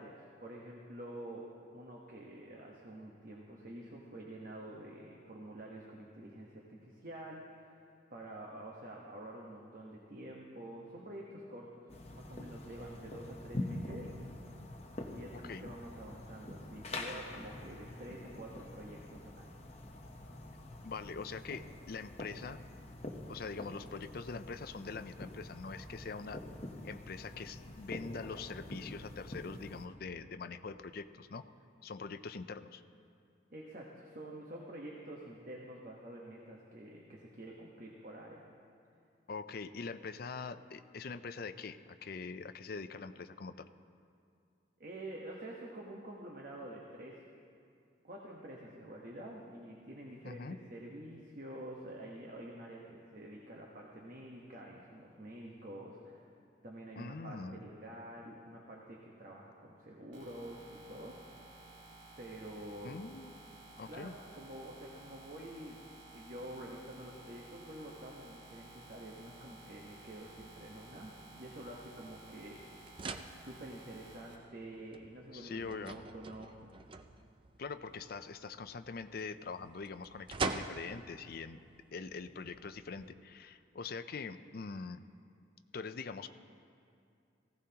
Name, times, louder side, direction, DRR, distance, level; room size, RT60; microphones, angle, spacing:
voice 1, 0.0-1.5 1.7-14.1 15.1-19.6 33.5-38.5 44.8-47.2 48.0-56.3 56.6-61.2 62.2-63.0 63.8-65.8 66.1-72.9 73.4-76.9, right 1 dB, 45° right, -2 dB, 1.1 m, -48 dB
sound 1, 11.9-29.9, left 1 dB, 35° left, 1.0 m, -46 dB
voice 2, 20.8-22.6 23.3-26.4 26.8-31.4 31.8-32.8 39.3-43.7 50.2-50.6 57.0-57.6 62.8-63.3 63.8-64.2 75.3-76.0 77.6-81.6 81.9-85.0 85.7-86.3, left 4 dB, 50° left, 10 dB, 0.5 m, -43 dB
sound 2, 60.1-74.3, right 2 dB, 75° right, 3.1 m, -55 dB
sound 3, 70.2-83.1, right 4 dB, 25° right, 0.4 m, -46 dB
19.0 x 16.0 x 2.9 m, 2.4 s
head